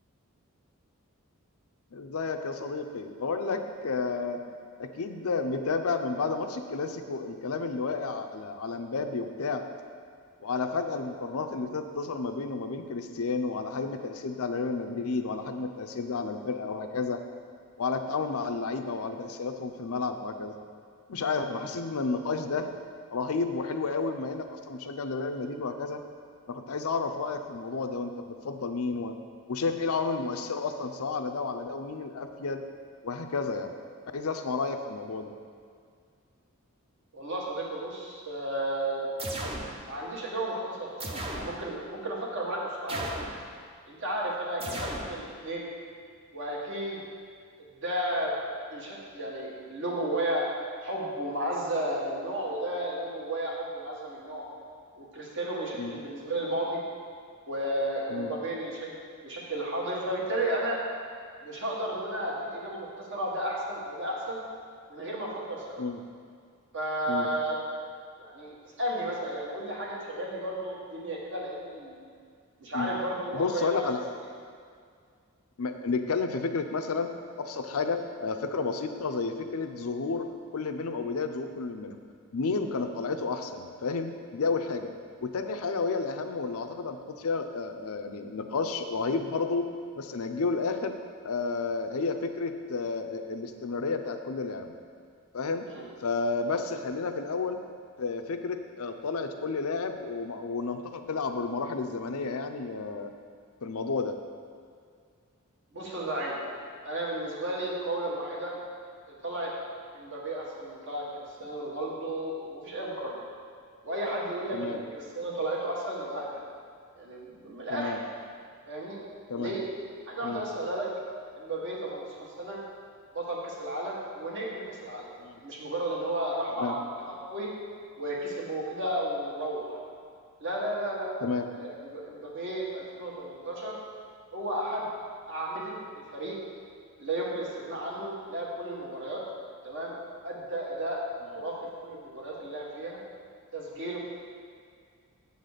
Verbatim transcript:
ازيك يا صديقي؟ بقول لك آه، اكيد متابع من بعد ماتش الكلاسيكو الكلام اللي واقع على على مبابي وبتاع، وعلى فجأة المقارنات اللي ابتدت تظهر ما بينه وما بين كريستيانو، وعلى حجم التأثير ده على ريال مدريد، وعلى حجم التأثير ده على الفرقة وهكذا، وعلى التعامل مع اللعيبة وعلى تأثيراتهم في الملعب وهكذا. مش عارف، انا حسيت ان النقاش ده رهيب وحلو قوي، بما انك اصلا مشجع لريال مدريد وهكذا. انا كنت عايز اعرف رأيك في الموضوع ده، وانت بتفضل مين و... وشايف ايه العوامل المؤثرة اصلا سواء على ده وعلى ده، ومين الافيد وهكذا يعني. عايز اسمع رأيك في الموضوع ده. والله يا صديقي، بص، آه، ما عنديش اجابه مختصره. ممكن ممكن افكر معاك بصراحه. انت عارف انا كسبت الاثنين، واكيد ده بشكل يعني له جوايا حب ومعزه من نوع، وده له جوايا حب ومعزه من نوع. وكريستيانو بيشكل امم بالنسبه لي الماضي، امم ومبابي بيشكل بيشكل الحاضر. فبالتالي انا مش هقدر ان انا اديك اجابه مختصره ده احسن وده احسن من غير ما افكر سوا. امم ف امم يعني اسالني مثلا، يعني قول لي حاجه تشغلني برضه الدنيا كده، لان مش عارف برضه الموضوع بص، اقول لك يمشي على ازاي. م- نتكلم في فكره مثلا. ابسط حاجه، آه، فكره بسيطه زي فكره ظهور كل منهم او بدايه ظهور كل منهم. مين كانت طلعته احسن؟ فاهم؟ دي اول حاجه. وتاني حاجه وهي الاهم، واللي اعتقد هنحط فيها آه، آه، يعني نقاش رهيب برضه، بس نجيه للاخر. آه، هي فكره آه، الاستمراريه بتاعت كل لاعب. فاهم؟ فبس خلينا في الاول في فكره آه، طلعت كل لاعب، وم- وننتقل كده عبر المراحل الزمنيه يعني آه، في الموضوع ده. بص يا زعيم، انا بالنسبه لي القوله الواحده، طلعت مبابي احسن من طلعت كريستيانو رونالدو، ومفيش اي مقارنه. واي حد يقول لك ان تمام. كريستيانو طلعته احسن من طلعت، يعني من الاخر، تمام. فاهمني؟ تمام. ليه؟ حاجه واحده بس مم. اقولها لك، مبابي تمنتاشر سنه، بطل كاس العالم ونجم كاس العالم، مش مجرد ان هو راح مع تمام. منتخب قوي وكسب وكده وروح. لا لا لا لا، تمام. مبابي في ألفين وتمنتاشر هو احد اعمده الفريق، لا يمكن الاستغناء عنه. لعب كل المباريات، تمام، ادى اداء خرافي في كل المباريات اللي لعب فيها. تسجيله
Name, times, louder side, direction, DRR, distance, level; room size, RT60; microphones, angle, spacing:
voice 1, 1.9-9.7 10.4-17.2 17.8-20.5 21.1-22.7 23.1-26.0 26.5-29.1 29.5-32.6 33.0-33.7 34.1-35.3 55.8-56.0 58.1-58.3 65.8-66.0 67.1-67.3 72.7-72.9 73.3-74.0 75.6-77.1 77.4-82.0 82.3-84.9 85.2-91.0 91.2-94.8 95.3-95.7 96.0-97.6 98.0-103.1 103.6-104.2 114.5-114.8 117.7-118.0 119.3-119.5 120.2-120.4 125.2-125.4 126.6-126.8 131.2-131.5, left 4 dB, 70° left, 7 dB, 0.5 m, -31 dB
voice 2, 37.1-39.1 39.8-43.1 43.9-45.7 46.3-47.0 47.8-48.3 48.7-50.5 50.8-54.4 55.0-56.8 57.5-59.0 59.2-60.8 61.4-64.4 64.9-65.8 66.7-67.6 68.2-72.0 72.6-73.9 95.7-95.9 96.5-96.6 105.7-106.4 106.8-108.6 109.1-109.5 109.9-113.2 113.8-116.3 117.0-117.9 118.7-119.0 119.4-119.6 120.1-120.9 121.4-122.6 123.1-125.1 125.4-127.5 128.0-129.8 130.4-131.1 131.5-133.7 134.3-134.9 135.3-136.4 137.0-139.2 139.6-140.0 140.2-141.0 141.3-141.5 141.8-143.0 143.5-144.0, right 1 dB, 55° right, -4 dB, 1.6 m, -33 dB
sound 1, 39.2-39.7 41.0-41.5 42.9-43.4 44.6-45.1, right 1 dB, 25° right, 0.8 m, -35 dB
8.2 x 4.0 x 6.6 m, 2.1 s
head